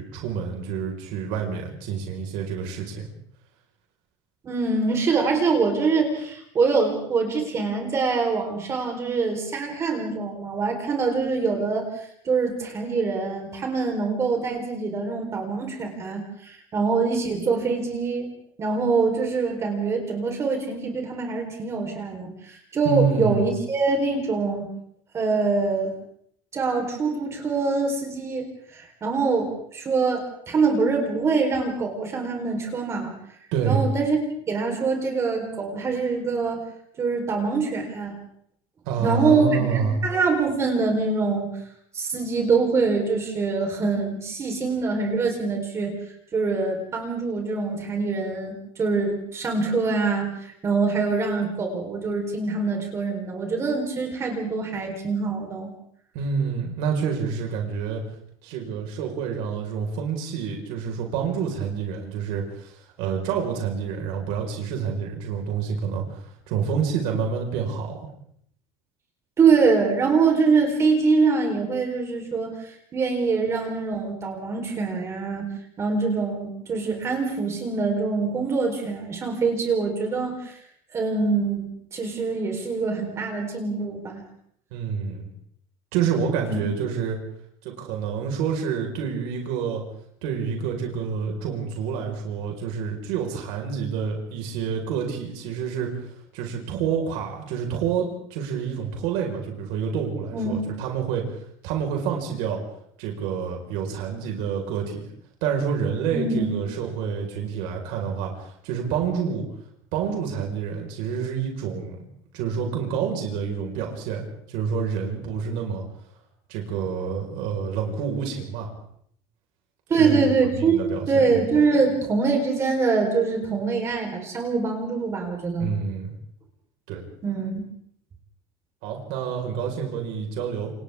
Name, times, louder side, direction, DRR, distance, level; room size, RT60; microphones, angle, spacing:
voice 1, 0.0-3.1 22.8-23.4 33.5-33.8 38.8-40.0 56.1-58.0 58.4-68.1 84.7-85.3 85.9-87.2 87.6-89.8 90.2-102.6 103.0-105.1 105.4-109.5 109.9-112.0 112.3-115.8 116.5-118.7 120.0-121.5 125.6-126.2 126.9-127.0 128.8-130.7, right 6 dB, 80° right, 1 dB, 5.0 m, -28 dB
voice 2, 4.4-18.3 18.6-24.7 25.1-25.9 26.5-33.1 33.7-34.2 34.5-36.6 37.0-38.1 39.0-41.5 41.9-45.9 46.3-55.7 69.4-75.5 75.8-80.6 80.9-84.2 86.5-86.6 100.3-100.7 106.1-106.6 119.9-120.8 121.1-125.7 127.2-127.5, right 4 dB, 25° right, 2 dB, 4.2 m, -24 dB
29.0 x 28.5 x 3.7 m, 0.67 s
cardioid pair, 165°, 11 cm